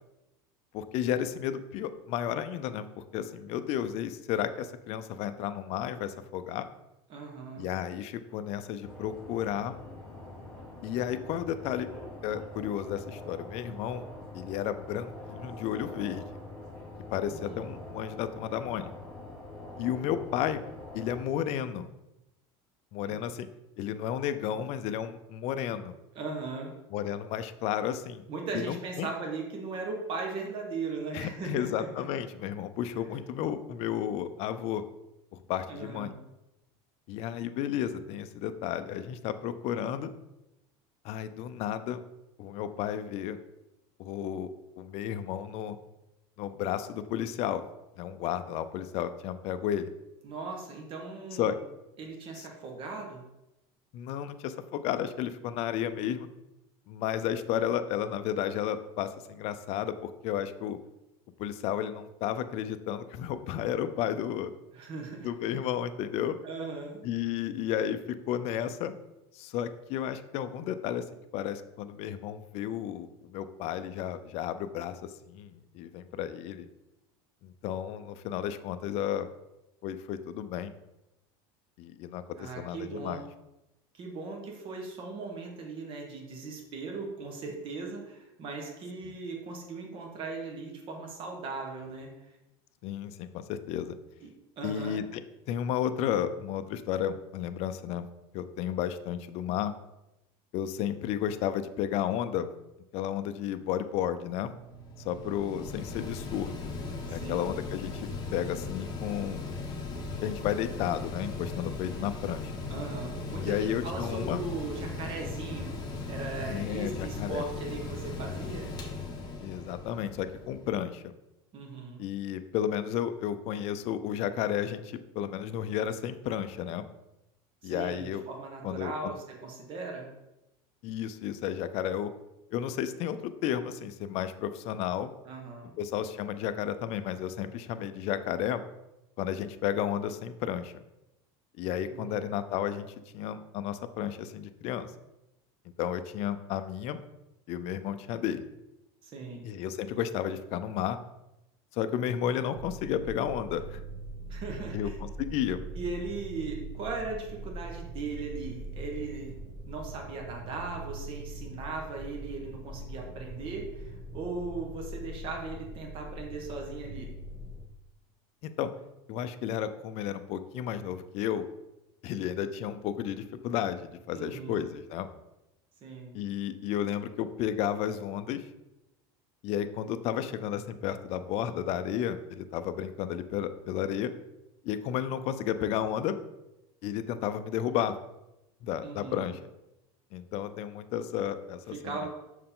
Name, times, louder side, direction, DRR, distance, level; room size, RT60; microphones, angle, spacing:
voice 1, 0.7-6.6 7.6-9.8 10.8-11.9 12.2-14.0 14.3-16.2 17.1-18.9 19.8-20.6 20.9-21.9 22.9-23.5 23.8-26.0 26.9-28.3 28.5-29.1 31.1-34.8 35.5-36.1 37.1-40.1 41.0-42.0 42.4-43.4 44.0-44.5 44.8-45.8 46.4-47.6 48.0-49.9 51.3-51.6 52.4-52.5 53.9-56.3 56.9-60.8 61.4-64.5 65.2-66.4 67.0-68.9 69.3-71.0 71.3-76.7 77.4-79.3 79.8-80.8 81.8-83.3 89.0-89.1 92.8-94.0 94.6-95.2 95.5-98.1 98.3-99.7 100.5-102.5 102.9-104.5 105.0-106.7 107.1-109.5 110.2-112.5 113.4-114.4 116.4-117.5 119.4-121.0 122.0-126.9 127.6-128.2 128.6-129.1 130.8-132.1 132.5-135.1 135.8-138.6 139.2-140.7 141.6-142.9 143.1-144.9 145.8-147.0 147.5-148.4 149.4-151.0 151.7-153.8 154.7-155.6 168.4-168.7 169.1-171.5 172.0-175.1 176.1-178.4 179.4-184.1 184.6-186.2 186.8-187.9 188.6-189.4 190.1-191.7, left 10 dB, 50° left, 11 dB, 0.5 m, -32 dB
voice 2, 7.1-7.7 17.3-17.9 23.0-23.2 26.1-26.8 28.3-31.9 32.1-32.2 35.7-36.2 50.2-51.6 52.0-53.2 64.7-65.3 66.4-67.0 82.4-83.2 83.9-92.4 94.2-94.3 94.6-95.0 107.1-107.5 112.7-115.7 116.1-118.7 121.5-122.0 127.6-130.1 135.2-135.7 141.9-142.3 149.0-149.5 154.3-155.0 155.7-159.4 159.7-167.1 174.1-174.7 175.8-176.2 188.8-189.3 191.7-192.1, right 4 dB, 40° right, 2 dB, 1.3 m, -38 dB
sound 1, 8.8-21.2, left 2 dB, 10° left, 2.1 m, -44 dB
Mechanical fan, 104.4-120.7, left 3 dB, 30° left, 1.2 m, -38 dB
sound 2, 152.5-167.7, right 1 dB, 10° right, 0.5 m, -42 dB
6.4 x 4.6 x 3.7 m, 0.93 s
supercardioid pair, 140°, 13 cm